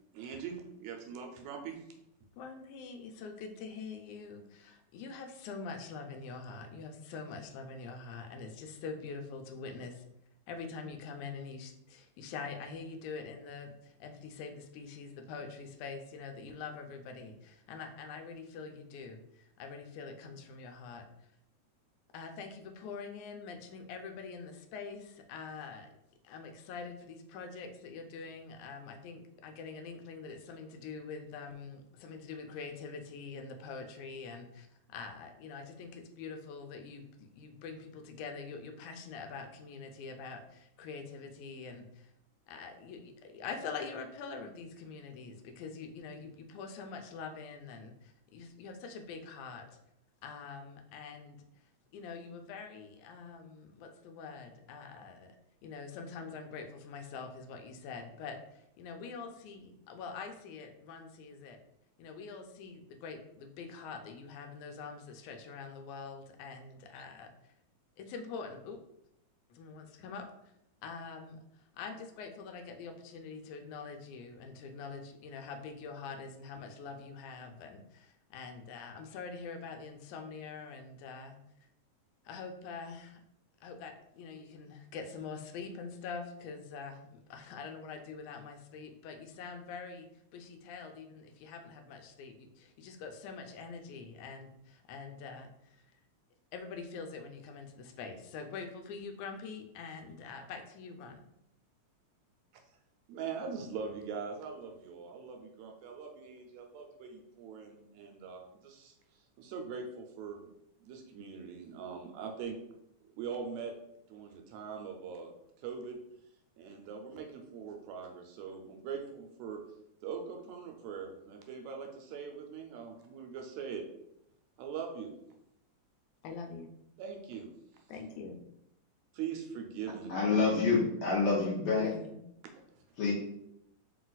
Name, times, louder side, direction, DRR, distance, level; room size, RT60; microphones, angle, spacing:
voice 1, 0.1-1.8 102.5-102.6 103.1-110.5 110.8-112.6 113.2-113.7 114.1-116.0 116.6-119.6 120.0-123.9 124.6-125.2 127.0-127.8 129.1-130.1 132.8-132.9, right 6 dB, 80° right, 3 dB, 1.8 m, -42 dB
voice 2, 2.4-10.0 10.5-21.1 22.1-25.9 26.2-42.1 42.5-49.7 50.2-51.4 51.9-55.4 55.6-61.6 62.0-67.3 68.0-68.8 69.5-70.3 70.8-71.4 71.7-81.4 82.3-83.2 83.6-95.8 96.5-101.2 126.2-126.7 127.9-128.4 131.4-132.2, left 5 dB, 90° left, 5 dB, 2.0 m, -45 dB
voice 3, 130.1-131.9 133.0-133.1, left 4 dB, 70° left, -4 dB, 1.6 m, -27 dB
4.7 x 2.4 x 3.8 m, 0.78 s
omnidirectional pair, 3.4 m